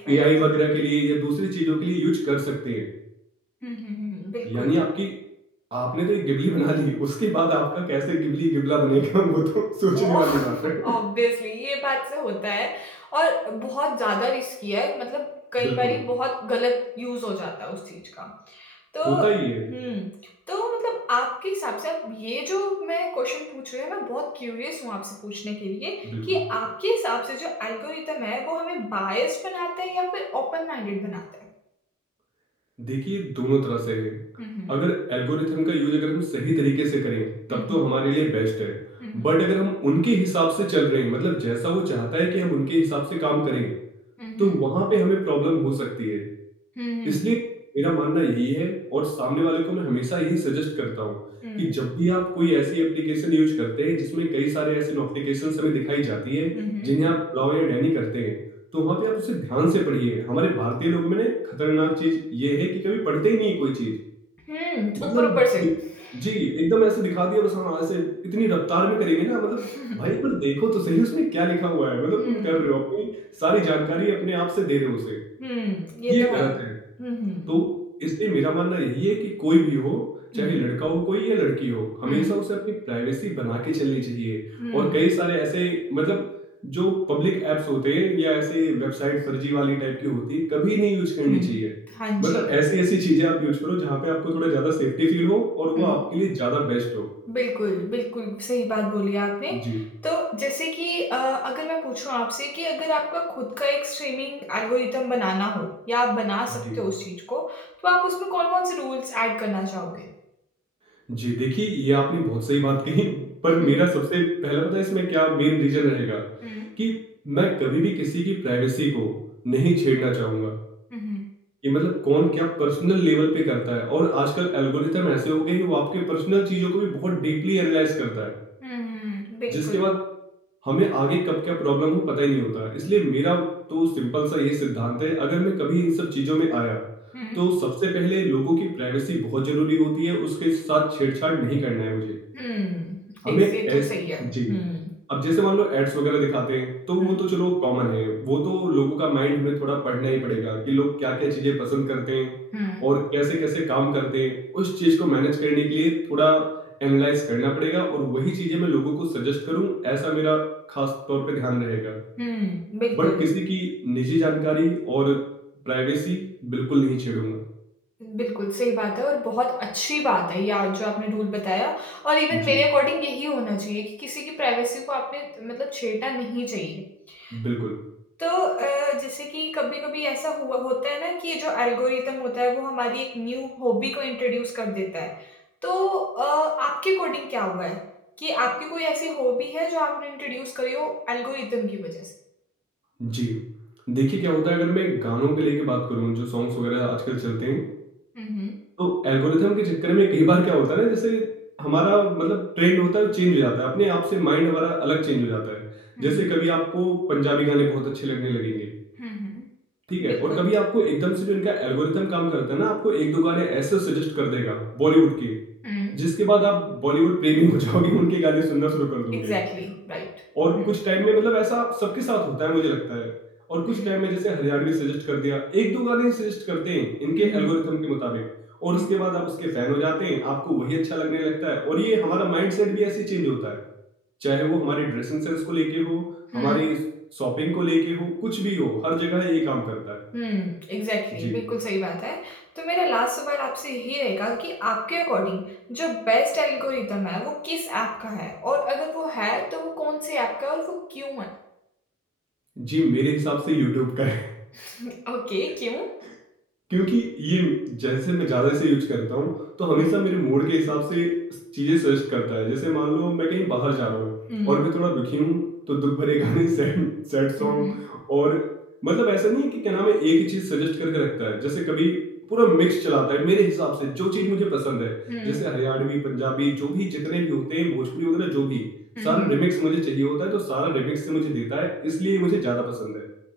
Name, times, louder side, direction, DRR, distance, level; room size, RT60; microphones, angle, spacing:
voice 1, 0.1-2.9 4.4-5.1 5.7-10.9 15.6-15.9 19.0-19.6 26.1-26.2 32.8-34.2 34.7-38.8 39.1-43.7 44.4-46.2 47.0-47.3 47.7-51.2 51.6-56.5 56.8-58.4 58.7-63.9 65.0-65.4 66.1-69.7 69.9-73.1 73.4-75.2 76.1-76.7 77.5-77.7 78.0-80.0 80.3-84.4 84.7-86.3 86.6-91.7 92.2-97.1 99.5-99.8 106.6-106.7 111.1-116.2 116.8-116.9 117.2-119.2 119.4-120.5 121.6-128.3 129.5-129.9 130.6-136.8 137.3-142.2 143.2-143.8 144.2-144.5 145.1-152.3 152.8-156.5 156.8-160.4 160.7-162.0 162.9-165.2 165.7-167.4 172.5-172.6 177.3-177.7 193.0-193.4 193.9-197.6 198.8-201.3 201.6-205.6 206.0-208.7 209.9-215.3 215.9-219.3 220.3-223.1 223.5-228.2 228.6-233.6 234.2-236.0 236.3-236.8 237.1-240.0 241.2-241.3 252.6-254.3 256.7-259.3 259.6-261.1 261.5-264.1 264.5-268.4 268.8-272.0 272.3-274.9 275.2-278.6 279.0-283.0, right 2 dB, 25° right, -3 dB, 0.9 m, -23 dB
voice 2, 3.6-4.7 7.2-7.4 10.0-19.3 19.6-20.1 20.5-31.2 34.4-34.7 37.5-37.8 39.0-39.2 44.2-44.5 46.8-47.3 51.4-51.7 56.5-56.9 64.5-65.7 66.1-66.3 69.6-70.0 72.2-72.6 75.4-76.6 77.0-77.6 80.3-80.6 82.0-82.3 84.6-85.0 91.3-91.6 91.9-92.5 95.8-96.0 97.3-110.1 113.6-113.8 116.4-116.7 120.9-121.3 128.6-129.9 137.1-137.4 142.3-143.0 143.3-144.9 147.0-147.2 152.5-152.8 162.2-163.2 168.0-177.4 178.2-185.3 185.6-187.8 188.2-192.1 198.1-198.6 206.0-206.3 209.0-209.5 210.0-210.4 215.6-216.0 219.1-220.1 220.5-220.8 223.7-223.9 227.2-227.5 228.7-228.9 236.3-236.7 240.1-251.3 254.5-255.9 259.8-259.9 260.7-260.8 264.3-264.6 267.4-267.8 275.1-275.4 279.0-279.4, left 1 dB, 5° left, -1 dB, 0.7 m, -27 dB
4.7 x 2.5 x 3.8 m, 0.81 s
head